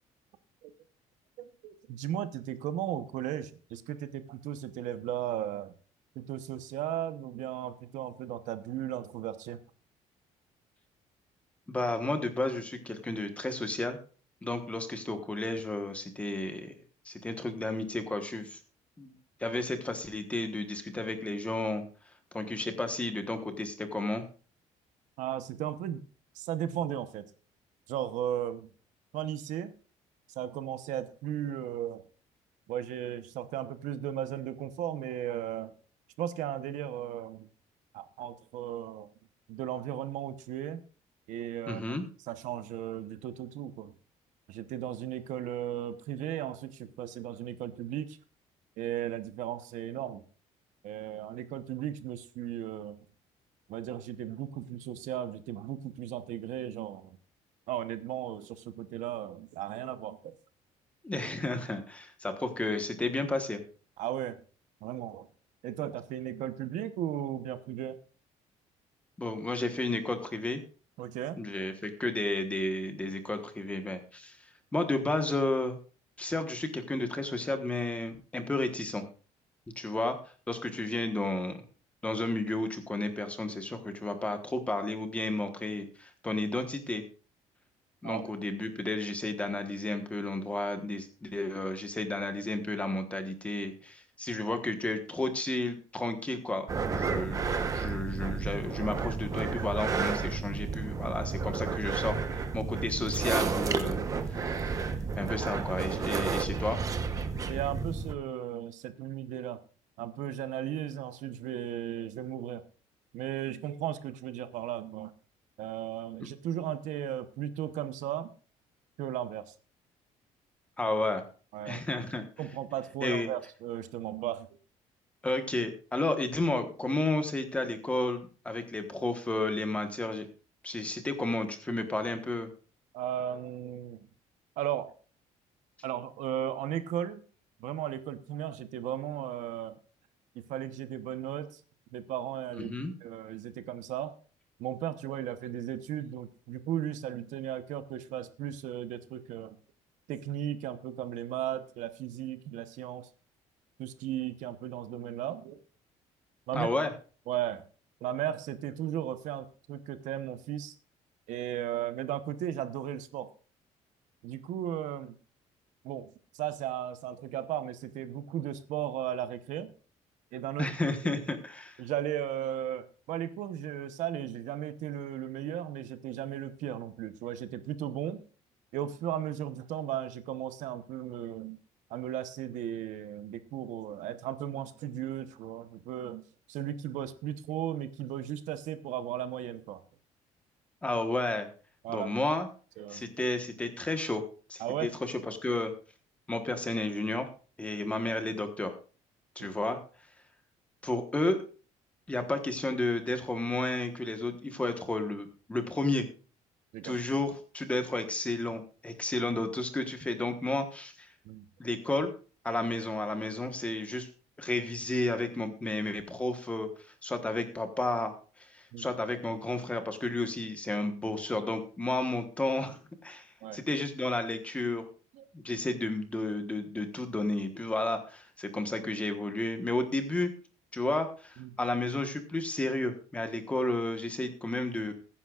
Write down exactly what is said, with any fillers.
Dis-moi, t'étais comment au collège? Est-ce que t'étais plutôt cet élève-là, euh, plutôt sociable ou bien plutôt un peu dans ta bulle, introverti? Bah, moi, de base, je suis quelqu'un de très social. Donc, lorsque j'étais au collège, euh, c'était, c'était un truc d'amitié, quoi. Je, il y avait cette facilité de discuter avec les gens. Donc, je sais pas si de ton côté, c'était comment. Ah, c'était un peu, ça dépendait en fait. Genre, euh, fin lycée, ça a commencé à être plus, euh, moi, j'ai, je sortais un peu plus de ma zone de confort, mais euh, je pense qu'il y a un délire euh, à- entre euh, de l'environnement où tu es et euh, Mhm. ça change euh, du tout au tout, quoi. J'étais dans une école euh, privée, ensuite je suis passé dans une école publique et la différence est énorme. Et en école publique, je me suis, euh, on va dire, j'étais beaucoup plus sociable, j'étais beaucoup plus intégré, genre, ah, honnêtement, euh, sur ce côté-là, il n'y a rien à voir. Ça prouve que c'était bien passé. Ah ouais, vraiment. Et toi, t'as fait une école publique ou bien privée? Bon, moi, j'ai fait une école privée. Ok. J'ai fait que des, des, des écoles privées. Mais moi, de base, euh, certes, je suis quelqu'un de très sociable, mais un peu réticent. Tu vois, lorsque tu viens dans, dans un milieu où tu connais personne, c'est sûr que tu vas pas trop parler ou bien montrer ton identité. Ah Donc, ouais. au début, peut-être j'essaye d'analyser un peu l'endroit, des- des- euh, j'essaye d'analyser un peu la mentalité. Si je vois que tu es trop chill, tranquille, quoi, je, je, je, je, je m'approche de toi et puis voilà, on commence à échanger. Puis voilà, c'est comme ça que je sors mon côté sociable, euh, un peu ça, quoi. Et, et, et chez toi? Il y a un peu ce, cette même idée-là. Un peu, j'analyse, ensuite je vais, je vais m'ouvrir. Mais je comprends ce que tu veux dire par là, quoi. Euh, j'ai toujours été euh, plutôt comme ça que l'inverse. Ah Ouais. ouais. Je comprends pas trop Et l'inverse, euh, je te mens pas. ok. Alors, et dis-moi, comment ça a été à l'école avec les profs, euh, les matières? j'ai- c'est- C'était comment? Tu peux me parler un peu? Euh, alors, alors euh, en école, vraiment à l'école primaire, j'étais vraiment, euh, il fallait que j'ai des bonnes notes. Mes parents, euh, Mhm. euh, ils étaient comme ça. Mon père, tu vois, il a fait des études, donc du coup, lui, ça lui tenait à cœur que je fasse plus euh, des trucs euh, techniques, un peu comme les maths, la physique, la science, tout ce qui, qui est un peu dans ce domaine-là. Ma Ah mère, ouais? ouais, ma mère, c'était toujours fait un truc que t'aimes, mon fils. Et, euh, mais d'un côté, j'adorais le sport. Du coup, euh, bon, ça, c'est un, c'est un truc à part, mais c'était beaucoup de sport euh, à la récré. Et d'un autre côté, j'allais, euh, bon, à l'époque, je, ça, allait, j'ai jamais été le, le meilleur, mais j'étais jamais le pire non plus. Tu vois, j'étais plutôt bon. Et au fur et à mesure du temps, ben, j'ai commencé un peu me, à me lasser des, des cours, à être un peu moins studieux, tu vois. Un peu celui qui bosse plus trop, mais qui bosse juste assez pour avoir la moyenne, quoi. Ah ouais. Bon, Voilà. moi, C'est- c'était, c'était très chaud. Ah C'était ouais? trop chaud parce que mon père, c'est un ingénieur et ma mère, elle est docteur. Tu Ok. vois? Pour eux, il n'y a pas question de d'être moins que les autres. Il faut être le, le premier. J'ai capté. Toujours, tu dois être excellent, excellent dans tout ce que tu fais. Donc moi, l'école à la maison, à la maison, c'est juste réviser avec mon- mes, mes profs, euh, soit avec papa, soit avec mon grand frère, parce que lui aussi, c'est un bosseur. Donc moi, mon temps, Ouais. c'était juste dans la lecture. J'essaie de, de, de, de tout donner. Et puis voilà, c'est comme ça que j'ai évolué. Mais au début, tu vois, à la maison, je suis plus sérieux. Mais à l'école, euh, j'essaie quand même de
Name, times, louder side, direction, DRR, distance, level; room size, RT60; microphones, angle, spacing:
voice 1, 1.4-5.7 6.1-9.6 25.2-26.0 26.3-27.2 27.9-28.7 29.1-29.7 30.4-32.0 32.7-35.7 36.2-37.5 37.9-39.1 39.5-40.8 41.3-41.8 42.3-43.9 44.5-48.2 48.8-50.2 50.8-53.0 53.7-57.2 57.7-60.3 64.0-64.4 64.8-65.3 65.6-68.0 71.0-71.4 88.0-88.2 107.5-109.6 110.0-112.6 113.1-115.1 115.6-118.3 119.0-119.5 121.5-121.8 122.4-124.5 132.9-134.1 134.6-134.9 135.8-137.2 137.6-139.8 140.5-141.6 141.9-142.7 143.0-144.1 144.6-149.6 150.1-153.1 153.8-155.6 156.5-156.7 157.3-157.6 158.0-160.7 161.3-163.3 164.2-165.2 165.8-169.7 170.3-170.7 171.8-178.2 178.7-181.6 181.9-186.2 186.5-189.8 191.8-192.1 192.8-193.1 194.6-195.0 199.4-199.5 206.7-207.0 211.2-211.5 218.7-218.9 223.4-223.6 225.1-225.3 231.4-231.6, right 11 dB, 75° right, 11 dB, 1.0 m, -36 dB
voice 2, 11.7-14.0 14.4-16.7 17.0-18.6 19.0-19.1 19.4-21.8 22.3-24.2 41.7-42.0 61.0-63.6 69.2-70.6 71.3-74.4 74.7-75.8 76.2-79.0 79.8-80.2 80.5-81.6 82.0-87.0 88.0-97.4 97.7-104.8 105.2-106.8 120.8-121.2 121.6-122.2 123.0-123.3 125.2-130.3 130.6-132.5 142.6-142.9 156.5-156.9 170.6-171.8 190.8-191.5 191.9-192.5 192.9-194.2 194.5-195.7 196.3-197.3 197.6-198.7 199.3-199.8 200.8-201.4 202.1-206.1 206.8-211.1 211.6-212.1 212.4-214.1 214.4-216.7 217.0-218.1 218.4-224.8 225.3-230.3 230.7-234.9, left 2 dB, 10° left, 7 dB, 1.2 m, -32 dB
sound 1, 96.7-108.1, right 5 dB, 25° right, 0.9 m, -32 dB
21.0 x 9.9 x 2.4 m, 0.37 s
cardioid pair, 180°, 13 cm